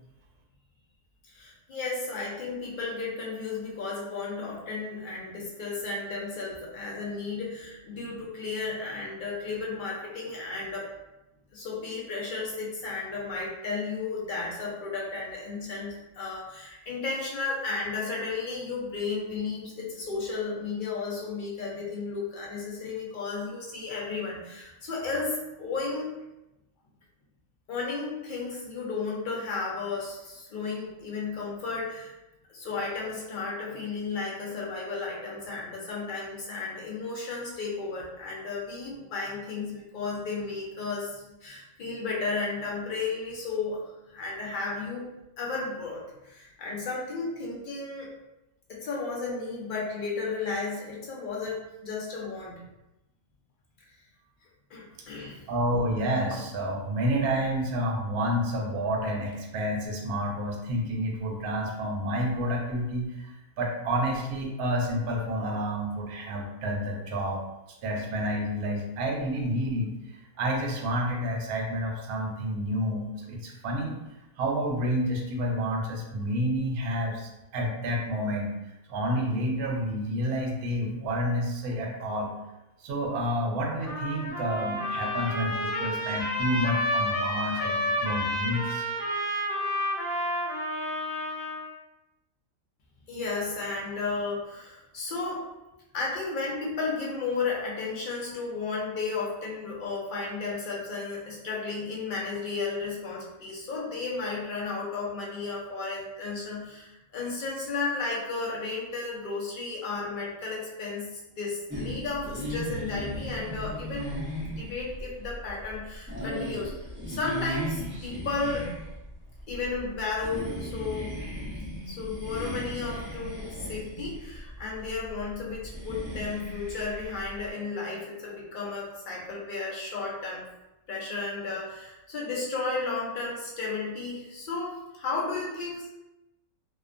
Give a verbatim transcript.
Yes, I think people get confused because want often and discuss and themselves as a need due to clear and uh, clever marketing and uh, so peer pressure six and uh, might tell you that's a product and instant uh, intentional and uh, suddenly your brain believes it's social media also make everything look unnecessary because you see everyone so else owing owning things you don't uh, have a slowing even comfort so items start feeling like a survival items and sometimes and emotions take over and uh, we buying things because they make us feel better and temporarily so and have you ever bought and something thinking it's a was a need but later realized it's a was a just a want. Oh yes, so many times uh, once I bought an expensive smartwatch thinking it would transform my productivity, but honestly, a simple phone alarm would have done the job. That's when I realized I didn't need it. I just wanted the excitement of something new. So it's funny how our brain justify wants as many has at that moment. So only later we realize they weren't necessary at all. So, uh, what do you think um, happens when people spend too much on wants and ignore needs? Yes, and uh, so I think when people give more attentions to want, they often uh, find themselves uh, struggling in manage real responsibilities. So they might run out of money, uh, for instance, instance like uh, rent, uh, grocery, or medical expense. This need of stress, anxiety, and uh, even debate if the pattern continues. Sometimes people even borrow so so borrow money of to safety and their wants which put them future behind in life it's a become a cycle where short term pressure and uh, so destroy long term stability so how do you think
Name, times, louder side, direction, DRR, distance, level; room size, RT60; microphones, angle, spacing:
voice 1, 1.3-10.9 11.5-26.1 27.7-32.1 32.5-43.8 44.1-45.1 45.4-48.1 48.7-52.6 54.7-55.4 93.1-95.4 95.9-114.2 114.4-116.7 117.1-118.7 119.5-121.2 121.9-130.4 130.9-135.9, left 4 dB, 65° left, -4 dB, 0.5 m, -33 dB
voice 2, 55.5-67.4 67.8-69.9 70.4-74.0 74.4-78.5 78.9-82.3 82.8-88.9, equal, 85° right, 0 dB, 1.1 m, -29 dB
Trumpet, 83.8-91.7, left 1 dB, 50° left, 1.0 m, -30 dB
sound 1, 111.7-127.5, equal, 15° right, 0.4 m, -37 dB
2.6 x 2.2 x 2.4 m, 0.94 s
omnidirectional pair, 1.5 m